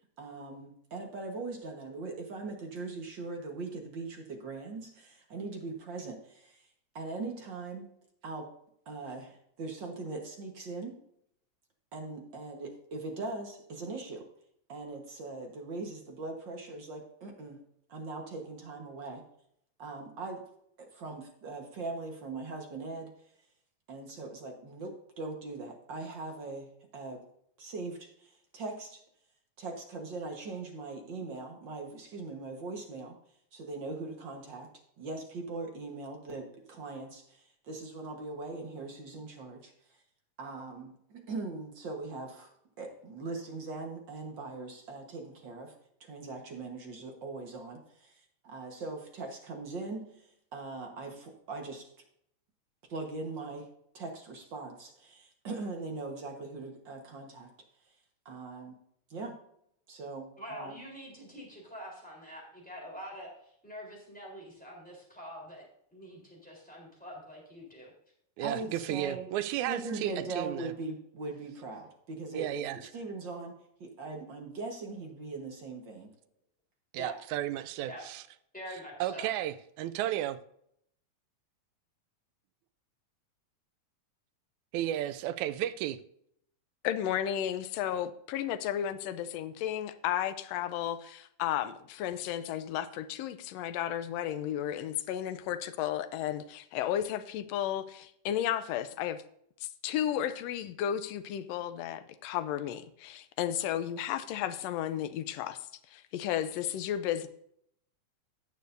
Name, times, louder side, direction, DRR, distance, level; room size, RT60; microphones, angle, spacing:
voice 1, 0.2-6.6 6.9-7.9 8.2-8.5 8.8-11.0 11.9-14.2 14.7-17.6 17.9-19.2 19.8-20.4 20.8-23.1 23.9-27.2 27.6-29.0 29.6-33.2 33.5-34.7 35.0-39.7 40.4-45.7 46.0-51.9 52.9-53.7 53.9-57.5 58.2-58.7 59.1-59.4 59.9-60.8 68.4-69.3 69.7-73.5 73.8-76.1, right 3 dB, 50° right, 2 dB, 1.7 m, -40 dB
voice 2, 60.4-65.6 65.9-67.9 68.4-69.2 77.0-77.1 77.9-78.0 78.5-79.3, equal, 5° left, -3 dB, 3.4 m, -45 dB
voice 3, 68.4-70.7 72.3-72.8 76.9-78.2 79.0-80.4 84.7-86.0, right 13 dB, 85° right, 12 dB, 2.0 m, -33 dB
voice 4, 86.8-99.2 99.6-105.6 105.9-107.3, left 10 dB, 75° left, 12 dB, 1.6 m, -33 dB
16.5 x 6.7 x 2.6 m, 0.71 s
omnidirectional pair, 3.3 m